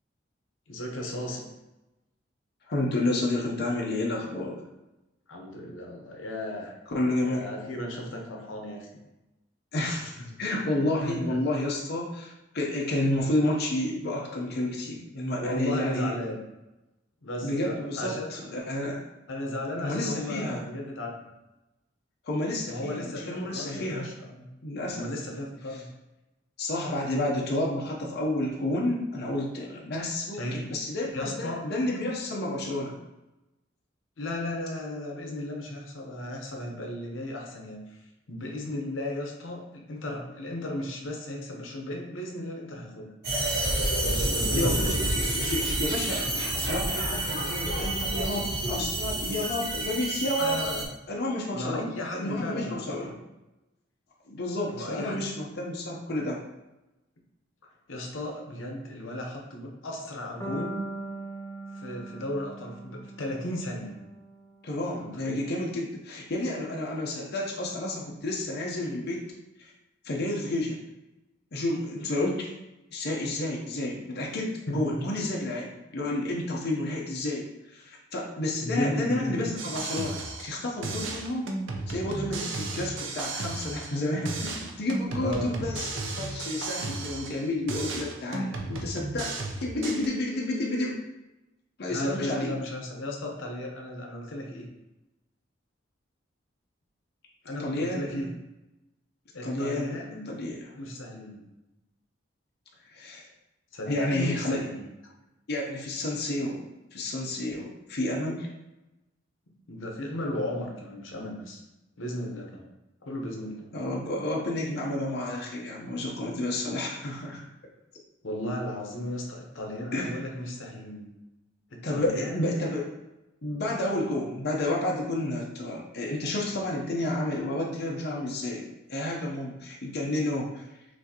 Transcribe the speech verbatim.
ازيك يا صاصة؟ الحمد لله صديقي، انت عامل ايه؟ ايه الاخبار؟ الحمد لله والله يا كله جميل. يا أخيرا شفتك فرحان يا أخي. والله والله يا اسطى، ك- كان المفروض الماتش يبقى اكتر من كده بكتير يعني يعني والله يعني زعلان، بس بجد عشان بالظبط يعني. أنا زعلان هم عشان لسه هما فيها بجد تعب. هم لسه ما هو فيها لسه المشكله، فات هم لسه مقرب يا فيها باشا. هما للاسف. لسه فات مقرب. صراحه بعد بعد تراب ما خطف اول جون انا قلت بس شايف ممكن، بس ده يا ده اسطى. ده اللي بيحصل مع برشلونه. لا لا لا لا لا لا، بإذن الله مش هيحصل، هيحصل هيبقى اللي جاي أحسن يعني. بإذن الله يا اسطى، الإنتر الإنتر مش بس هيكسب برشلونة، بإ- بإذن الله الإنتر هياخدها. يا رب ش- ش- ش- يا باشا، صلاتنا حتى من غير الانتر يا رب، ارسنال يا رب، باريس يا رب. آه. المهم مش مع برشلونه، أي حد المهم مش فعلا اه. برشلونه. بالظبط، هو أي فانا حد. مش مهتم الصراحه بكل ده. يا اسطى بجد الولا حط جو- اسرع جون في في دوري الابطال في في ثلاثين ثانيه. انت ترام يعني متخيل؟ جامد جدا. يا ابني انا انا انا ما صدقتش اصلا، انا اصلا كنت لسه نازل من البيت فجالي نوتيفيكيشن اشوف، فقلت ازاي ازاي ازاي متاكد جون جون ازاي يا جدعان، اللي هو الامتى وفين ولحقت ازاي. فبس ده ده دايما اللي بيحصل مع برشلونه، تخطفوا الجون منهم زي برضه هم الكلاسيكو بتاع خمسه ده من زمان. تجيب الجون دول اه. بس ماتش سهل كده وجميل، يقول لك تعالى انت صدقت دب دب دب دب دب دب، ما لا لا، يسلمش باذن الله مش عليك. هيحصل يا اسطى. الطليان، انا انا قلت لك ايه؟ انا كنت قلت لك الطليان ايه؟ الطليان الطليان الطليان مش سهلين، صدقني يعني مش خلاص، سهلين. يعني في السان سيرو في السان سيرو في امل. ده في امل وعمر كمان، مش امل بس. باذن الله طبعا، كله باذن الله. رب- ربنا يجمع عملهم على خير يا عم، ويرزقكم الدنيا الصالحه. والله العظيم يا اسطى الطليان انا بقول لك مش سهلين. طب الطليان. طب بعد اول جون، بعد بعد جون ترام، انت شفت طبعا الدنيا عامل ورد كده، مش عامل ازاي هاجموا اتجننوا.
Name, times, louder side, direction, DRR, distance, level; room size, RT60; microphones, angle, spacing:
voice 1, 0.7-1.5 5.3-6.7 7.2-8.9 11.1-11.4 15.3-16.4 17.2-18.5 19.3-21.1 22.7-24.5 24.9-25.9 30.3-30.6 31.1-31.6 34.2-38.0 38.3-43.1 44.1-45.0 50.4-50.9 51.5-53.1 54.7-55.2 57.6-60.9 61.7-63.9 65.0-65.5 74.7-75.0 78.6-79.5 85.2-85.5 91.9-94.7 97.4-98.3 99.3-100.3 100.7-101.5 103.7-105.1 109.7-111.6 112.0-112.7 113.0-113.7 118.2-121.1 121.7-122.4, left 1 dB, 85° left, 0 dB, 0.8 m, -35 dB
voice 2, 2.7-4.6 6.9-7.4 9.7-16.1 17.4-19.0 19.8-20.7 22.2-24.1 24.6-25.1 25.7-25.8 26.6-33.0 44.5-45.0 45.4-46.3 46.5-50.6 51.1-53.1 54.3-56.4 64.6-69.2 69.6-69.7 70.0-70.8 71.5-72.5 72.9-81.5 81.9-91.0 91.8-92.5 97.6-98.2 99.4-100.0 100.3-100.7 102.9-103.3 103.9-104.7 105.5-106.6 106.9-108.5 113.7-117.4 119.9-120.2 121.8-122.9 123.4-130.6, left 1 dB, 55° left, -2 dB, 0.7 m, -30 dB
sound 1, 43.2-50.8, right 1 dB, 55° right, 1.4 m, -28 dB
sound 2, 60.4-64.5, right 2 dB, 15° left, 0.5 m, -40 dB
sound 3, 79.6-80.6 80.8-84.0 84.3-87.4 87.7-90.1, right 3 dB, 75° right, 0.6 m, -34 dB
6.2 x 2.6 x 2.8 m, 0.99 s
head